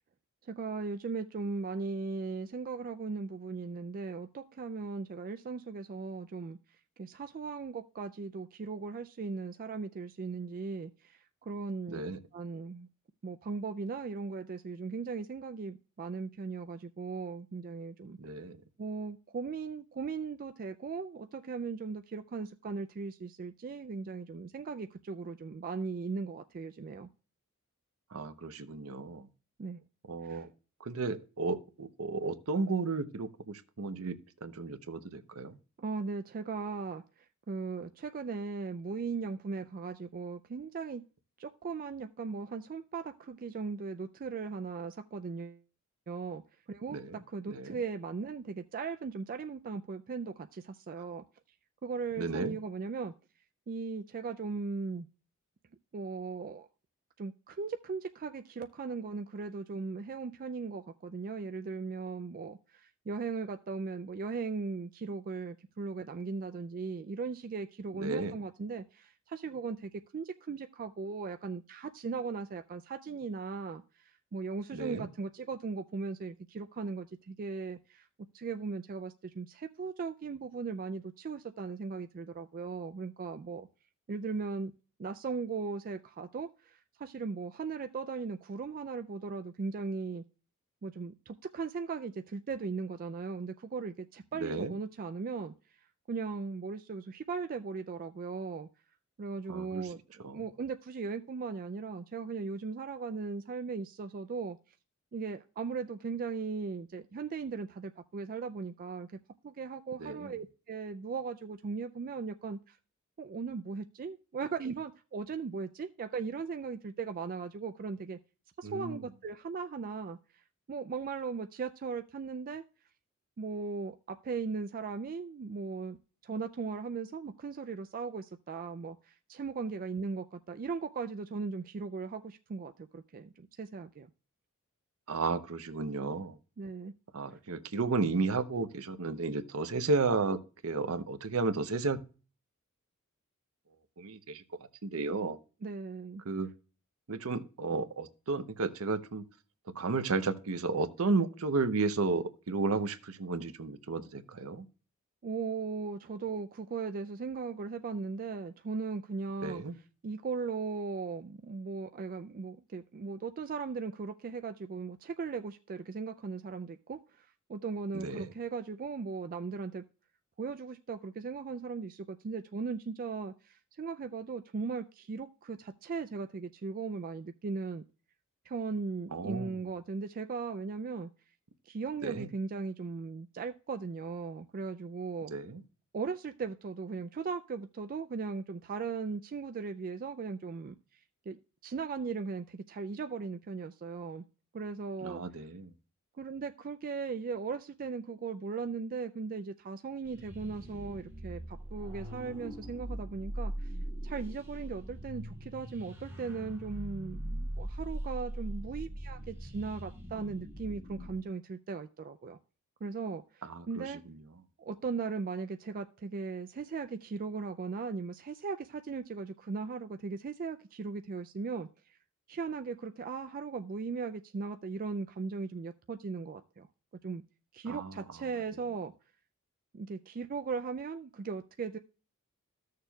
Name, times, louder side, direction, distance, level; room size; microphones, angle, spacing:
voice 1, 0.5-6.6 7.0-12.0 12.3-12.9 13.2-18.2 18.8-27.1 29.6-29.8 30.2-30.5 35.8-37.0 37.5-41.0 41.4-45.6 46.1-46.4 46.7-47.0 47.3-51.2 51.8-53.1 53.7-55.1 55.9-56.7 57.2-78.1 78.3-83.7 84.1-84.7 85.0-90.2 90.8-95.5 96.1-98.7 99.2-104.6 105.1-109.1 109.4-112.8 113.2-118.2 118.6-120.2 120.7-122.6 123.4-126.0 126.2-134.1 136.6-136.9 145.6-146.2 155.2-159.6 160.0-169.8 170.4-177.8 178.5-181.1 181.7-185.3 185.9-190.7 191.3-194.2 194.5-195.5 196.2-203.7 204.0-212.4 212.8-214.0 214.6-221.7 222.3-226.7 227.0-227.2 227.5-228.9 229.7-231.8, right 4 dB, 40° right, 0.3 m, -38 dB
voice 2, 18.2-18.6 28.1-29.3 30.1-30.5 30.8-34.2 34.4-35.6 46.9-47.2 47.5-47.7 52.2-52.5 68.0-68.3 74.7-75.1 94.4-94.7 99.5-99.8 100.2-100.4 110.0-110.3 118.6-119.0 135.1-136.3 137.1-142.0 144.0-144.4 144.8-145.4 146.3-146.5 147.1-149.3 149.8-154.7 159.4-159.7 167.9-168.3 179.1-179.5 182.0-182.3 185.3-185.6 195.0-195.7 213.5-213.9 227.7-227.9, right 3 dB, 70° right, 0.7 m, -33 dB
sound 1, 200.0-211.1, right 1 dB, 10° right, 2.4 m, -40 dB
14.5 x 6.6 x 2.3 m
head